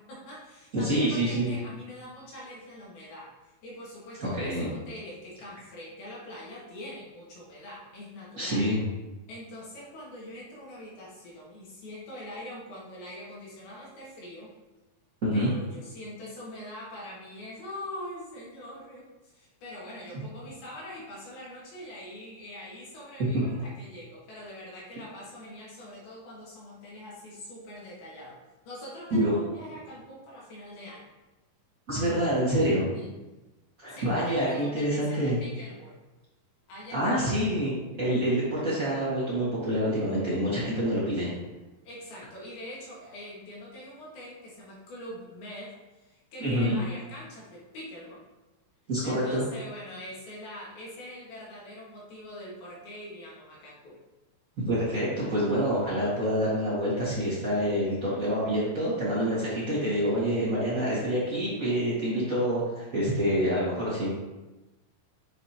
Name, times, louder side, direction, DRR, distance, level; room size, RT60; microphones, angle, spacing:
voice 1, 0.0-8.7 9.3-14.5 15.3-28.4 28.7-31.1 32.9-33.1 33.9-35.9 36.7-37.4 41.8-48.2 49.0-54.0, left 1 dB, 70° left, -6 dB, 3.6 m, -43 dB
voice 2, 0.7-1.5 4.2-4.7 8.4-8.8 15.2-15.5 29.1-29.3 31.9-32.8 33.8-35.4 36.9-37.7 38.0-41.3 46.4-46.8 48.9-49.4 54.7-64.1, equal, 60° right, -11 dB, 0.8 m, -27 dB
7.1 x 5.4 x 2.9 m, 1.1 s
omnidirectional pair, 4.5 m